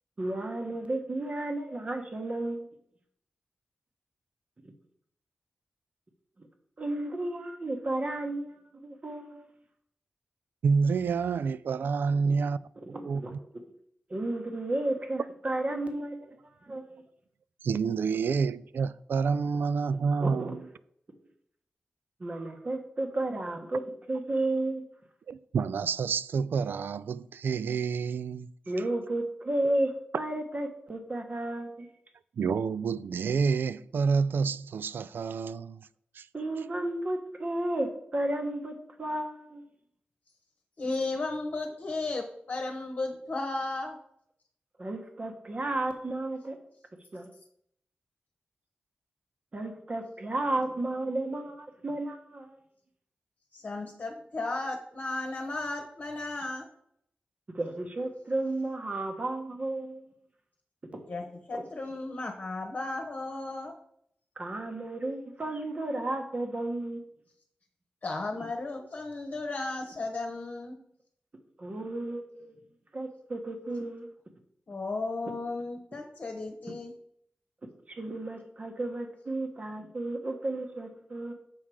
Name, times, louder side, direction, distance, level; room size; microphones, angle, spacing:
voice 1, 0.2-2.6 6.4-6.5 6.8-9.5 12.2-12.3 12.9-13.3 14.1-16.3 16.6-17.0 20.2-20.5 22.2-23.8 24.1-24.9 28.7-31.9 36.3-39.6 44.8-46.6 47.1-47.3 49.5-52.6 57.5-60.0 61.5-61.6 64.4-67.0 71.6-72.5 72.9-74.1 77.9-81.3, right 2 dB, 40° right, 1.3 m, -33 dB
voice 2, 10.6-12.6 13.0-13.4 17.6-20.7 25.3-28.5 29.6-29.7 32.4-35.9 36.1-36.3, right 5 dB, 90° right, 0.3 m, -28 dB
voice 3, 40.8-44.0 53.5-56.7 61.1-63.7 68.0-70.8 74.7-76.9, left 2 dB, 50° left, 1.1 m, -34 dB
7.4 x 5.7 x 4.8 m
wide cardioid pair, 130°, 3 cm